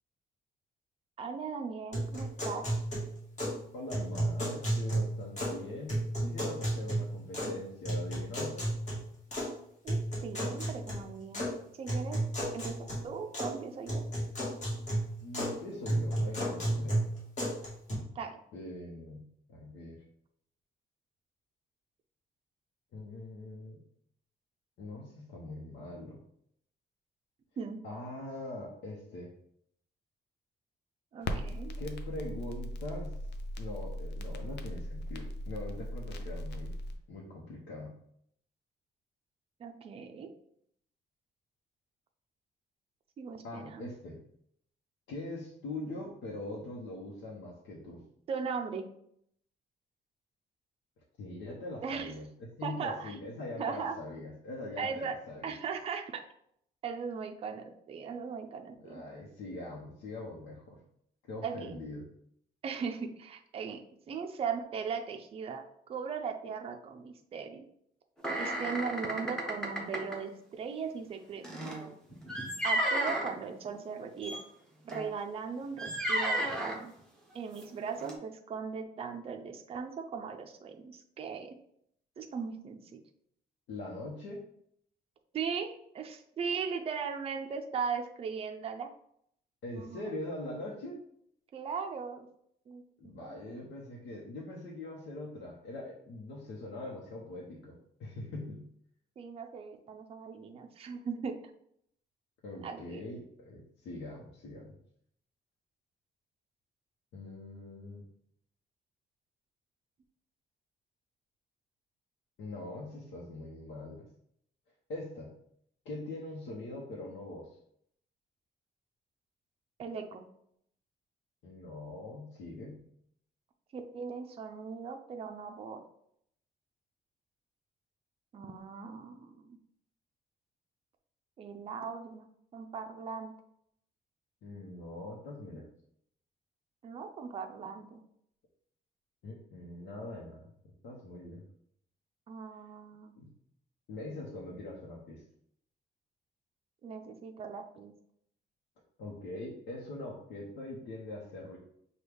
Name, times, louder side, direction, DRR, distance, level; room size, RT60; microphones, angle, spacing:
voice 1, 1.2-2.7 9.8-12.2 12.5-14.1 18.1-18.4 27.6-27.8 31.1-31.7 39.6-40.3 43.2-44.0 48.3-48.9 51.8-52.2 52.6-53.2 53.6-54.0 54.8-55.2 55.4-56.3 56.8-59.0 61.4-61.8 62.6-67.7 68.4-71.6 72.6-74.4 74.8-76.9 77.3-81.6 82.2-83.0 85.3-88.9 89.7-90.1 91.5-92.3 92.7-93.6 99.2-101.4 102.6-103.0 117.1-117.2 119.8-120.3 123.7-125.8 128.3-129.6 131.4-133.3 136.8-138.0 142.3-143.1 146.8-147.9, right 6 dB, 30° right, 5 dB, 0.4 m, -38 dB
sound 1, 1.9-3.6 3.9-5.6 5.9-7.6 7.9-9.5 9.9-11.5 11.9-13.6 13.9-15.6 15.9-17.9, right 1 dB, 40° left, 1.8 m, -33 dB
voice 2, 3.7-8.7 15.2-17.1 18.5-20.0 22.9-23.8 24.8-26.2 27.8-29.3 31.8-33.2 33.6-36.7 37.1-38.0 43.4-44.2 45.1-48.0 51.2-52.3 52.6-55.5 58.8-60.8 61.3-62.0 83.7-84.4 89.6-91.0 93.0-98.7 102.4-104.7 107.1-108.1 112.4-114.1 114.9-115.3 115.8-117.6 121.4-122.8 134.4-135.7 139.2-140.5 140.8-141.4 143.2-143.3 143.9-145.2 149.0-151.6, left 2 dB, 90° left, -3 dB, 0.8 m, -42 dB
Crackle, 31.2-37.0, left 1 dB, 65° left, 0.5 m, -38 dB
sound 2, 68.2-70.2 71.4-73.3 74.2-74.4 74.9-75.1 75.8-76.8 77.6-77.7 78.0-78.1, right 1 dB, 5° left, 0.7 m, -32 dB
6.1 x 2.3 x 3.4 m, 0.71 s
cardioid pair, 170°, 19 cm